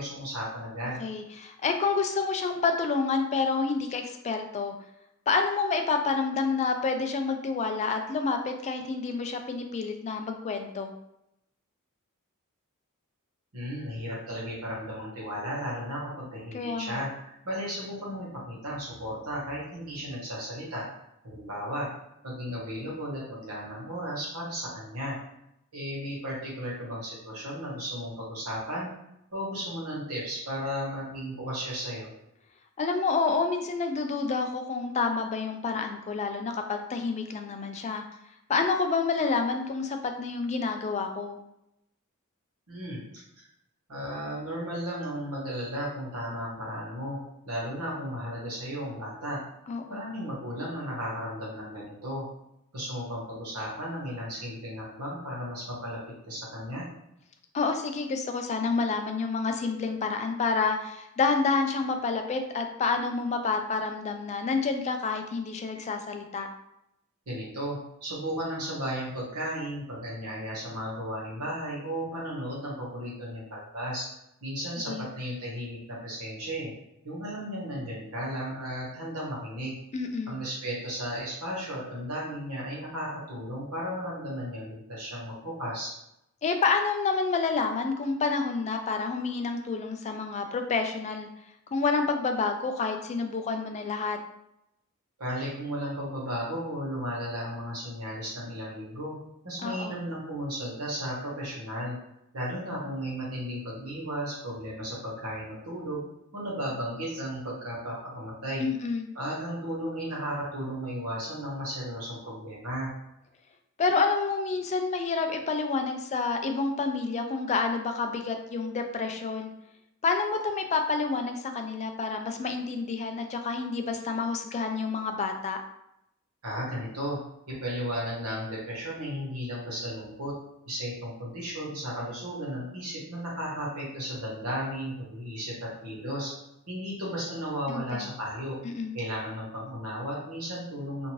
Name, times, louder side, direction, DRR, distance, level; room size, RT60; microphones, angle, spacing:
voice 1, 0.0-1.0 13.5-20.9 21.2-21.9 22.2-25.1 25.7-28.9 29.3-32.1 42.7-43.0 43.9-47.2 47.4-49.4 49.9-52.2 52.7-56.0 56.3-56.8 67.3-74.0 74.4-76.7 77.0-79.7 80.3-85.9 95.2-99.2 99.4-102.0 102.3-106.0 106.3-108.6 109.1-112.9 126.4-127.2 127.5-130.3 130.6-136.3 136.7-138.6 138.9-141.1, equal, 90° right, -5 dB, 1.2 m, -34 dB
voice 2, 1.0-4.7 5.3-10.9 16.5-17.0 32.8-38.0 38.5-41.4 49.7-50.1 57.5-66.5 74.9-75.1 79.9-80.4 86.4-91.3 91.7-94.2 99.6-100.0 108.6-109.1 113.8-119.5 120.0-125.6 137.7-138.1 138.6-138.9, left 4 dB, 30° left, 5 dB, 0.3 m, -28 dB
2.6 x 2.5 x 3.0 m, 0.82 s
head